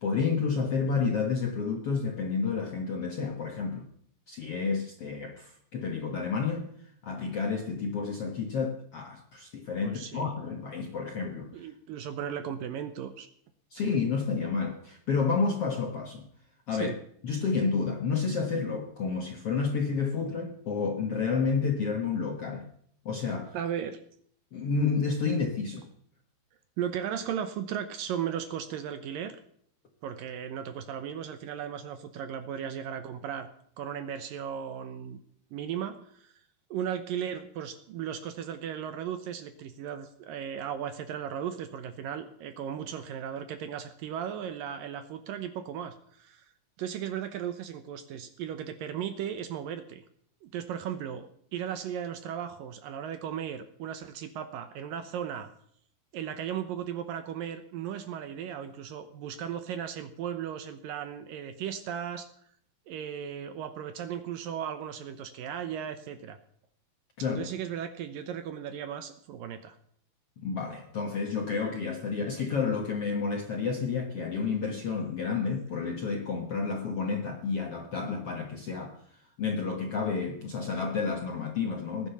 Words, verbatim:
Podría incluso hacer variedades de productos dependiendo de la gente donde sea. Por ejemplo, si es, este, ¿qué te digo?, de Alemania, aplicar este tipo de salchicha a pues, diferentes pues sí. ¿no? del país, por ejemplo. Incluso ponerle complementos. Sí, no estaría mal. Pero vamos paso a paso. A sí. ver, yo estoy en duda. No sé si hacerlo como si fuera una especie de food truck o realmente tirarme un local. O sea, a ver, estoy indeciso. Lo que ganas con la food truck son menos costes de alquiler, porque no te cuesta lo mismo. Si al final además una food truck la podrías llegar a comprar con una inversión mínima. Un alquiler, pues los costes de alquiler los reduces, electricidad, eh, agua, etcétera, los reduces, porque al final, eh, como mucho, el generador que tengas activado en la, en la food truck y poco más. Entonces sí que es verdad que reduces en costes y lo que te permite es moverte. Entonces, por ejemplo, ir a la salida de los trabajos a la hora de comer una salchipapa en una zona en la que haya muy poco tiempo para comer no es mala idea, o incluso buscando cenas en pueblos en plan eh, de fiestas eh, o aprovechando incluso algunos eventos que haya, etcétera. Claro. Entonces sí que es verdad que yo te recomendaría más furgoneta. Vale, entonces yo creo que ya estaría. Es que claro, lo que me molestaría sería que haría una inversión grande por el hecho de comprar la furgoneta y adaptarla para que sea dentro de lo que cabe, o sea, se adapte a las normativas, ¿no?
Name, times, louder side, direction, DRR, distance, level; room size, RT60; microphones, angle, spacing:
voice 1, 0.0-3.9 4.3-6.7 7.0-11.7 13.7-16.2 16.7-16.9 17.2-22.7 23.0-23.5 24.5-25.9 67.2-67.5 70.4-79.0 79.4-82.1, left 5 dB, 60° left, 3 dB, 1.6 m, -30 dB
voice 2, 9.8-10.2 11.5-13.3 16.7-17.0 23.5-24.0 26.8-29.4 30.0-33.5 33.8-35.2 35.5-36.3 36.7-46.5 46.8-50.0 50.4-55.5 56.1-62.3 62.9-66.4 67.3-69.8, right 9 dB, 70° right, 10 dB, 2.3 m, -36 dB
19.0 x 10.5 x 6.9 m, 0.65 s
omnidirectional pair, 4.7 m